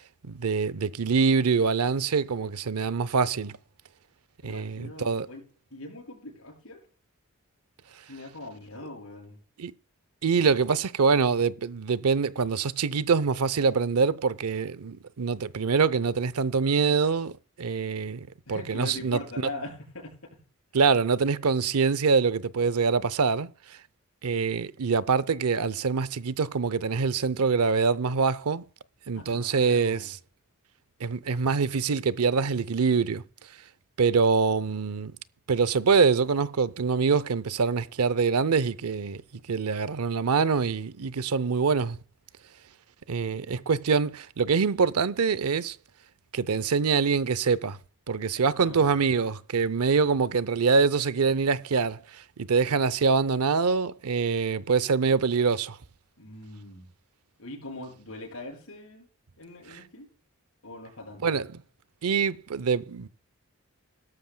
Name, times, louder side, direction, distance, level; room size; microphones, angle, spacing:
voice 1, 0.3-3.6 4.4-5.3 9.6-9.7 10.2-19.2 20.7-23.8 24.2-28.6 29.1-30.2 31.0-33.2 34.0-35.1 35.5-39.2 39.5-42.0 43.1-45.8 46.3-47.8 48.1-55.8 61.2-61.5 62.0-63.1, right 5 dB, 90° right, 0.6 m, -25 dB
voice 2, 4.4-6.8 8.1-9.4 18.5-20.4 29.1-30.1 48.6-48.9 56.2-56.9 57.4-59.1 59.4-60.1 60.6-61.3, left 2 dB, 70° left, 7.4 m, -41 dB
18.0 x 13.0 x 2.2 m
head